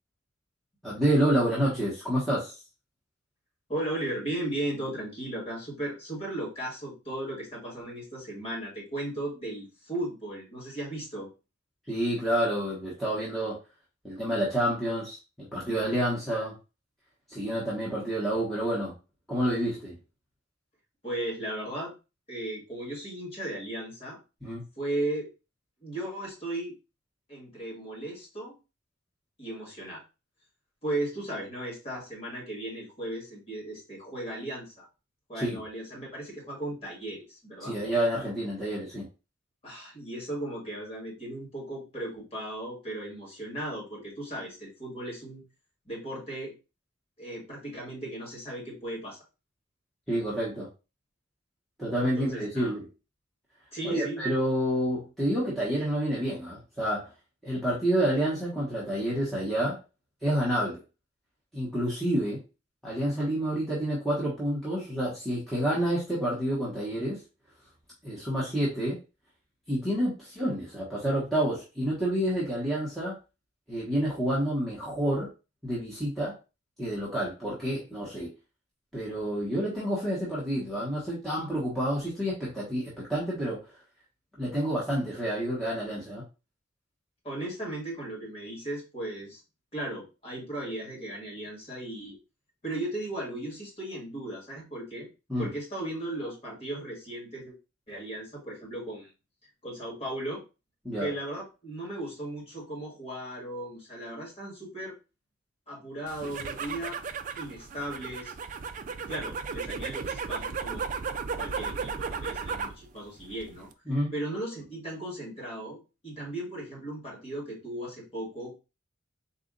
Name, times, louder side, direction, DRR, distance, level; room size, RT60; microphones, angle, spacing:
voice 1, 0.8-2.6 11.9-13.6 14.0-16.6 17.3-18.9 19.3-19.9 24.4-24.6 35.3-35.6 37.6-39.1 50.1-50.7 51.8-52.9 53.8-57.1 57.4-59.8 60.2-60.8 61.5-62.4 62.8-67.2 68.0-69.0 69.7-73.1 73.7-75.3 75.6-76.3 76.8-78.3 78.9-83.6 84.4-86.2 95.3-95.5 100.8-101.1 113.9-114.1, right 1 dB, ahead, -8 dB, 1.0 m, -29 dB
voice 2, 3.7-11.3 21.0-21.9 22.3-24.2 24.8-25.3 25.8-26.7 27.3-28.6 29.4-30.0 30.8-34.9 35.3-37.7 39.6-45.4 45.9-46.5 47.2-49.2 52.0-52.8 53.7-54.3 87.2-89.4 89.7-92.2 92.6-95.1 95.4-97.5 97.9-99.1 99.6-100.4 101.0-104.9 105.7-107.0 107.3-108.3 109.1-110.8 111.4-113.7 114.1-118.6, right 1 dB, 30° left, -4 dB, 1.9 m, -36 dB
sound 1, 106.1-112.8 113.2-113.7, right 5 dB, 40° right, 0.3 m, -35 dB
4.1 x 2.5 x 3.8 m, 0.30 s
head